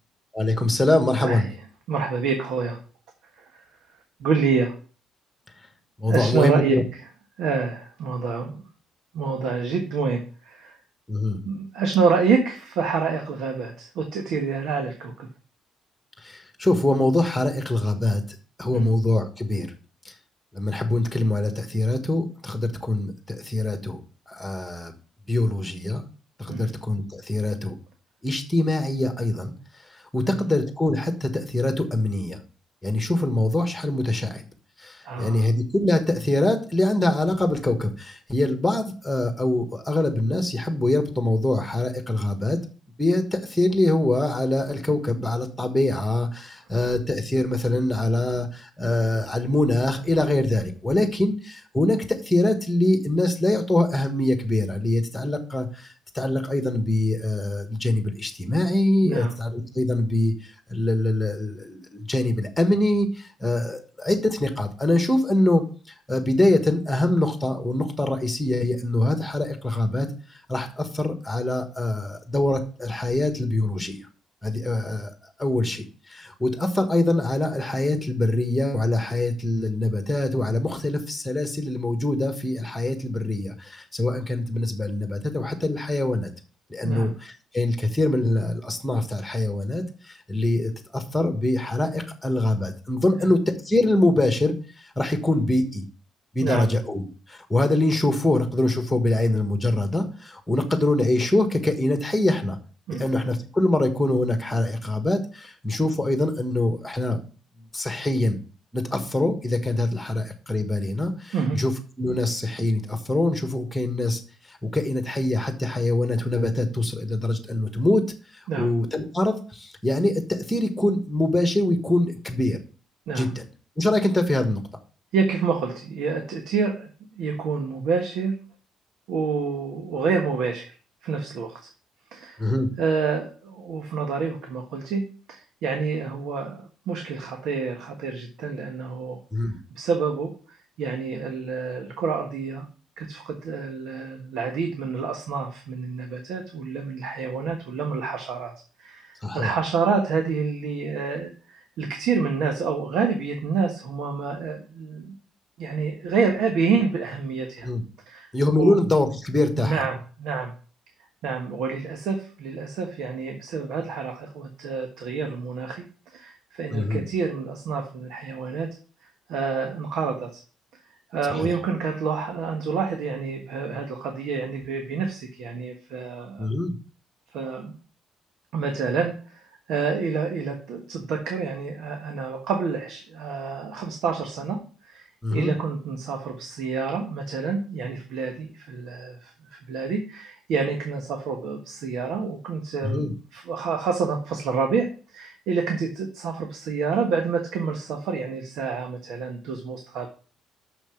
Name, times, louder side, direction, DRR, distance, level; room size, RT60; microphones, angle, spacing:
voice 1, 0.3-1.4 6.0-6.8 11.1-11.4 16.2-18.2 18.6-19.7 20.5-24.0 24.3-24.9 25.3-26.0 26.4-27.8 28.2-29.5 30.1-32.4 32.8-34.4 34.8-42.6 43.0-55.9 56.1-60.3 60.7-63.1 63.4-65.6 66.1-70.1 70.5-74.0 74.4-75.1 75.4-75.8 76.1-86.3 86.7-89.8 90.3-93.4 93.6-94.5 95.0-95.8 96.3-102.6 102.9-107.2 107.7-108.4 108.7-111.7 112.0-114.2 114.6-118.0 118.6-122.6 123.1-123.5 123.8-124.6 132.4-132.7 139.3-139.6 149.2-149.5 157.6-157.8 158.3-159.8 166.7-167.0 171.4-171.5 176.4-176.7 185.2-185.5 192.8-193.1, left 1 dB, 5° left, 6 dB, 1.5 m, -24 dB
voice 2, 1.2-1.5 1.9-2.8 3.5-3.6 4.2-4.8 6.1-6.8 7.4-8.6 9.1-10.8 11.4-15.3 18.7-18.9 26.5-26.7 30.2-30.3 35.0-35.5 59.0-59.4 86.8-87.1 96.4-96.7 102.9-103.1 111.3-111.6 118.5-118.7 123.1-123.3 125.1-126.9 127.1-128.5 129.1-130.7 131.0-131.6 132.1-139.2 139.7-140.4 140.8-142.7 143.0-148.5 148.8-155.1 155.6-157.7 158.1-158.3 158.6-158.8 159.6-160.5 161.2-168.8 169.3-170.4 171.1-176.5 177.3-177.8 178.5-179.2 179.7-200.1, right 5 dB, 90° right, 3 dB, 1.4 m, -28 dB
6.7 x 5.9 x 7.1 m, 0.38 s
cardioid pair, 155°, 0 cm